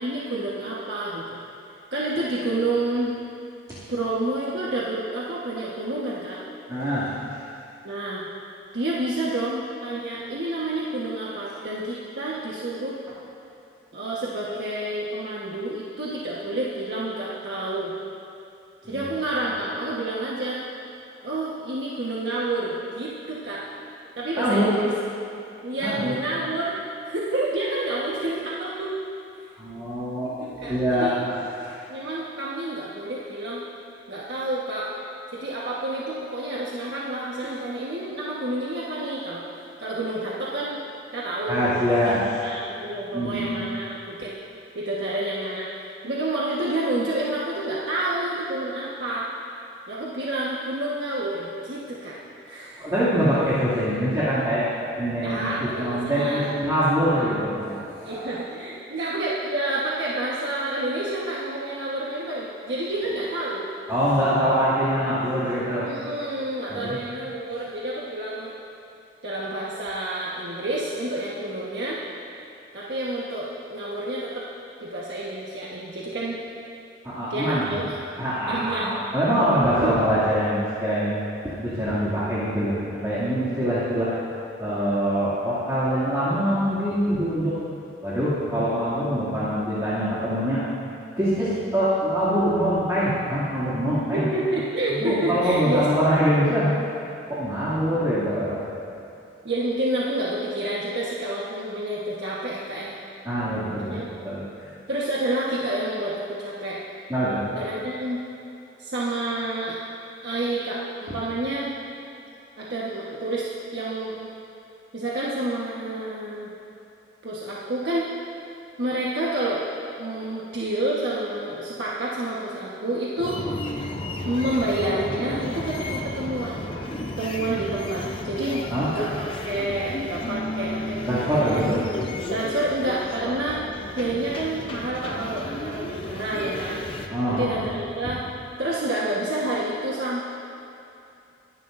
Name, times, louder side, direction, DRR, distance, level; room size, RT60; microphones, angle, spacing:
voice 1, 0.0-1.4 1.9-3.1 3.9-6.4 7.8-8.3 8.7-13.0 13.9-17.9 18.8-20.6 21.2-23.6 24.2-24.9 25.6-28.9 30.2-31.2 31.9-33.6 34.1-34.9 35.3-39.4 39.8-40.8 41.1-41.9 42.4-44.3 44.7-49.3 49.9-52.2 52.4-52.9 55.2-56.7 57.1-57.2 58.0-63.6 65.8-68.6 69.2-72.0 72.7-74.5 74.8-76.4 77.3-78.0 78.5-79.0 94.1-95.8 99.4-103.0 103.9-104.1 104.9-106.8 107.5-108.2 108.8-109.8 110.2-111.8 112.6-113.4 113.7-114.3 114.9-116.5 117.2-118.1 118.8-119.7 120.0-123.5 124.2-131.6 132.3-133.6 133.9-136.8 137.3-138.2 138.6-140.2, right 1 dB, 70° right, -6 dB, 1.4 m, -29 dB
voice 2, 6.7-7.1 18.8-19.1 24.4-24.7 25.8-26.1 29.6-31.4 41.5-42.4 43.1-43.6 52.8-54.7 55.0-58.3 63.9-65.9 66.7-67.0 67.5-67.6 77.0-77.8 78.2-81.2 81.6-84.1 84.6-87.5 88.0-90.6 91.2-94.3 94.9-96.7 97.3-98.6 103.2-103.9 104.2-104.4 107.1-107.4 128.7-128.9 131.1-132.1 137.1-137.6, equal, 20° right, -13 dB, 2.6 m, -24 dB
sound 1, 123.2-137.1, left 1 dB, 30° left, 0.7 m, -33 dB
22.5 x 11.5 x 2.7 m, 2.7 s
head